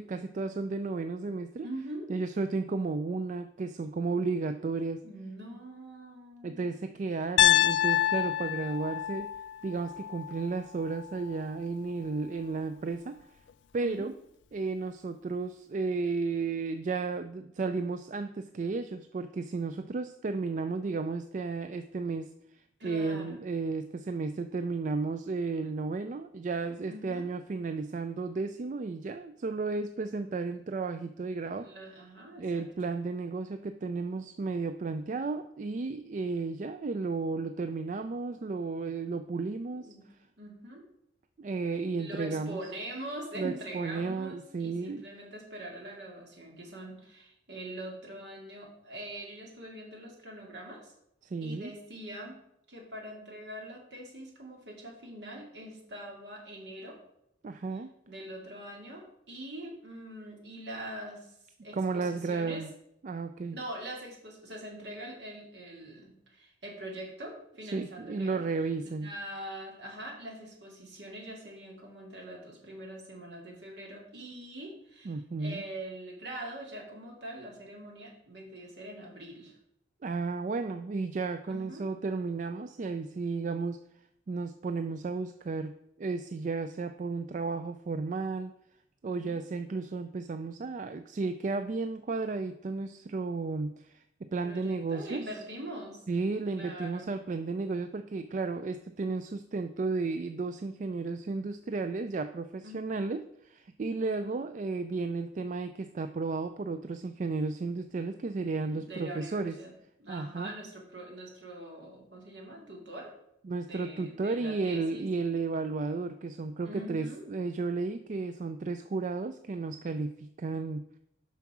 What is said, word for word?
casi todas son de noveno semestre, uh-huh. y ellos solo tienen como una que son como obligatorias. No. Entonces se quedaron, entonces claro, para graduarse, digamos que cumplen las horas allá en, el, en la empresa, pero eh, nosotros eh, ya salimos antes que ellos, porque si nosotros terminamos, digamos, este, este mes, Eh, eh, este semestre terminamos eh, el noveno, ya este año finalizando décimo y ya solo es presentar el trabajito de grado, Ajá, el plan de negocio que tenemos medio planteado y eh, ya eh, lo, lo terminamos, lo, eh, lo pulimos uh-huh. eh, y entregamos. Lo exponemos, lo entregamos exponemos, sí. Y simplemente esperar a la graduación, que son el otro año. Eh, yo ya estuve viendo los cronogramas sí. y decía que para entregar la tesis como fecha final estaba enero Ajá. del otro año y, mm, y las como las gradas. Ah, ok. No, las exposiciones, o sea, se entrega el, el, el, el proyecto finalizando. Sí, y lo revisan. La, ajá, las exposiciones ya serían como entre las dos primeras semanas de febrero y uh-huh. el grado ya como tal, la ceremonia vendría a ser en abril. Ah, bueno, y ya con uh-huh. eso terminamos y ahí sí, digamos, nos ponemos a buscar eh, si ya sea por un trabajo formal o ya sea incluso empezamos a, si queda bien cuadradito nuestro plan de negocios. Le invertimos. Sí, le invertimos claro. al plan de negocios porque, claro, esto tiene un sustento de dos ingenieros industriales ya profesionales. Uh-huh. Y luego eh, viene el tema de que está aprobado por otros ingenieros industriales que serían los de profesores. Ajá, Ajá. Nuestro, pro, nuestro, ¿cómo se llama? Tutor. Nuestro de, tutor de y, el, y el evaluador, que son creo que uh-huh. tres, eh, yo leí que son tres jurados que nos califican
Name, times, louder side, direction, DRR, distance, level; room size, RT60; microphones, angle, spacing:
voice 1, 0.0-1.7 2.1-5.0 6.4-9.3 9.6-13.2 13.7-14.1 14.5-31.7 32.4-39.9 41.4-42.6 43.4-45.0 51.2-51.7 57.4-57.9 61.7-62.7 63.0-63.6 67.7-69.1 75.0-75.6 80.0-83.8 84.3-85.7 86.0-88.5 89.0-95.2 96.1-109.5 110.1-110.5 113.4-120.8, right 4 dB, 40° right, 10 dB, 0.3 m, -33 dB
voice 2, 1.6-2.1 5.0-6.7 13.8-14.1 22.8-23.5 26.9-27.3 31.6-32.6 39.7-40.1 40.4-40.9 42.0-50.9 51.4-52.4 52.7-57.0 58.1-61.3 61.6-62.7 63.5-68.4 69.0-79.5 81.5-81.9 89.0-89.5 94.4-96.0 96.6-97.1 102.6-103.1 104.0-104.4 108.7-109.7 110.0-113.1 113.6-115.1 116.6-117.3, right 1 dB, 65° right, 0 dB, 2.3 m, -43 dB
Piano, 7.4-11.4, left 12 dB, 75° left, 0.3 m, -27 dB
7.2 x 5.8 x 6.0 m, 0.77 s
head